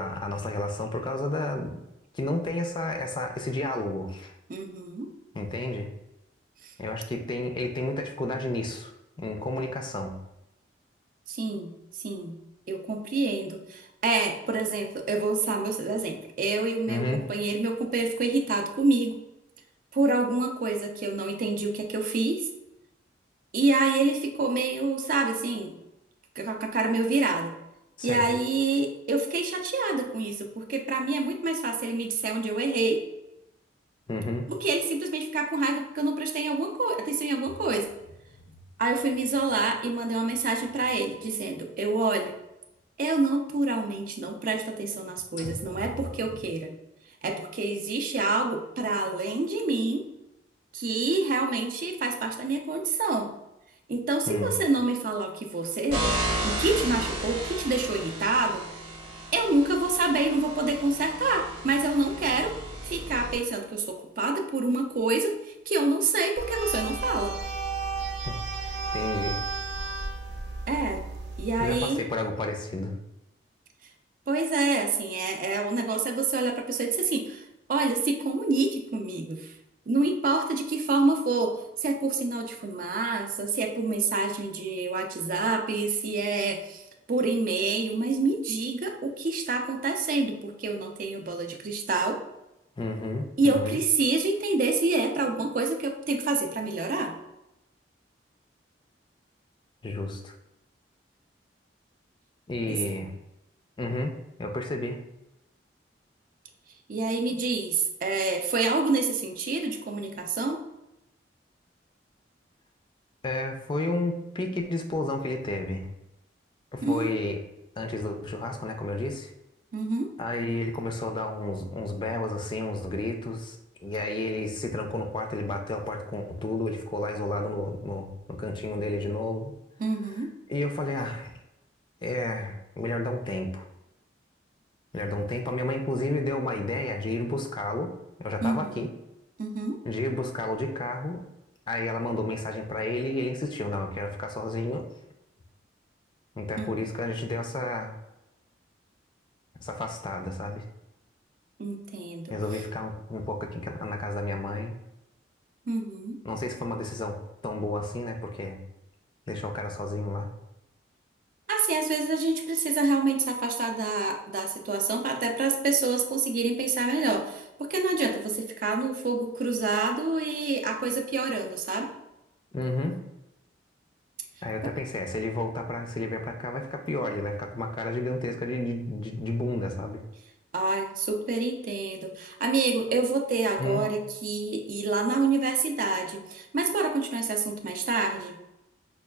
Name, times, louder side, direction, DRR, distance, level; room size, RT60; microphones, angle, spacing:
voice 1, 0.0-1.7 2.1-4.3 5.3-5.9 6.8-10.2 16.9-17.2 28.0-28.3 34.1-34.5 54.3-54.5 68.2-69.4 71.6-73.0 92.8-93.8 99.8-100.3 102.5-103.1 103.8-104.1 104.4-105.0 107.3-107.4 113.2-115.9 116.7-117.4 117.8-119.3 120.2-129.5 130.0-131.3 132.0-133.7 134.9-137.9 138.2-138.9 139.8-141.2 141.7-144.8 146.4-147.9 149.6-150.6 152.3-154.8 156.2-158.6 159.3-160.3 172.5-173.0 174.4-180.0 183.6-183.8, left 2 dB, 25° left, 4 dB, 0.4 m, -31 dB
voice 2, 4.5-5.1 6.6-6.7 11.3-11.7 12.0-12.4 12.7-19.1 19.9-22.5 23.5-25.8 26.4-27.6 28.0-33.0 34.5-37.9 38.8-42.4 43.0-46.7 47.2-50.1 50.7-53.3 53.9-56.1 56.4-58.7 59.3-62.6 62.8-67.4 70.7-71.1 71.4-72.0 74.3-77.4 77.7-79.5 79.9-92.2 93.4-97.1 102.7-102.8 106.9-110.6 116.8-117.1 119.7-120.1 129.8-130.3 138.4-138.7 139.4-139.8 146.6-146.9 151.6-152.4 155.7-156.2 161.5-171.9 180.5-188.4, right 3 dB, 50° right, 4 dB, 0.4 m, -27 dB
sound 1, 37.5-41.7 42.4-42.5 45.4-46.4, left 1 dB, 85° left, 0.5 m, -44 dB
sound 2, 55.9-63.3, right 1 dB, 30° right, 0.8 m, -33 dB
sound 3, 66.4-71.8, right 3 dB, 80° right, 0.8 m, -33 dB
5.2 x 2.3 x 2.3 m, 0.89 s
head